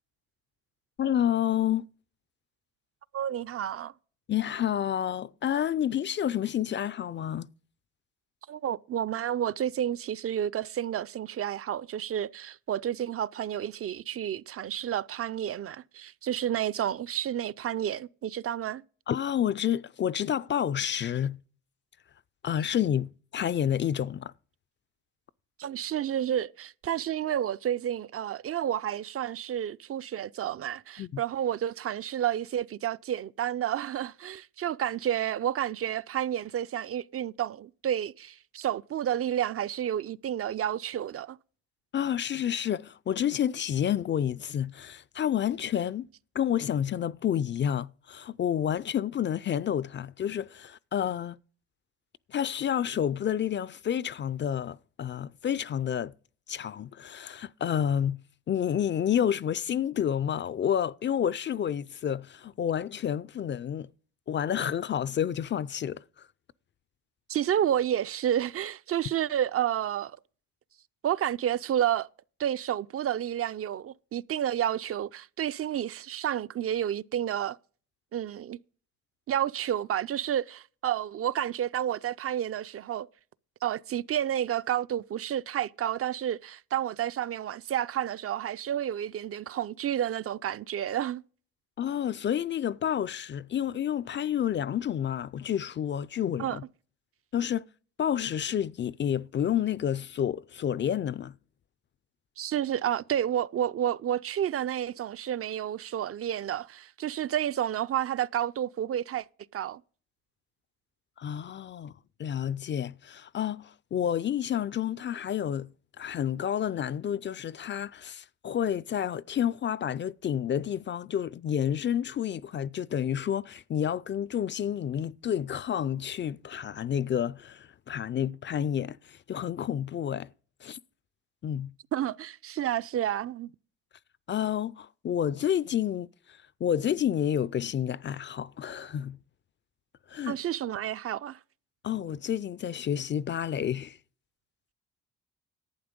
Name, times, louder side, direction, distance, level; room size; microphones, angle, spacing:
voice 1, 1.0-1.9 4.3-7.5 19.1-21.4 22.4-24.3 31.0-31.1 41.9-46.1 46.3-51.4 52.3-56.1 56.5-58.2 58.5-63.9 64.3-66.3 91.8-96.6 97.3-97.7 98.0-101.3 111.2-111.9 112.2-115.7 116.0-130.3 130.6-130.8 131.4-131.7 134.3-139.2 140.1-140.4 141.8-144.0, left 9 dB, 40° left, 0.4 m, -29 dB
voice 2, 3.1-3.9 8.5-18.8 25.6-41.4 67.3-70.2 71.0-72.1 72.4-77.6 78.1-78.6 79.3-83.1 83.6-91.2 96.4-96.6 102.4-109.2 109.5-109.8 131.9-133.5 140.3-141.4, right 10 dB, 50° right, 0.5 m, -30 dB
11.0 x 8.8 x 5.2 m
cardioid pair, 90°, 30 cm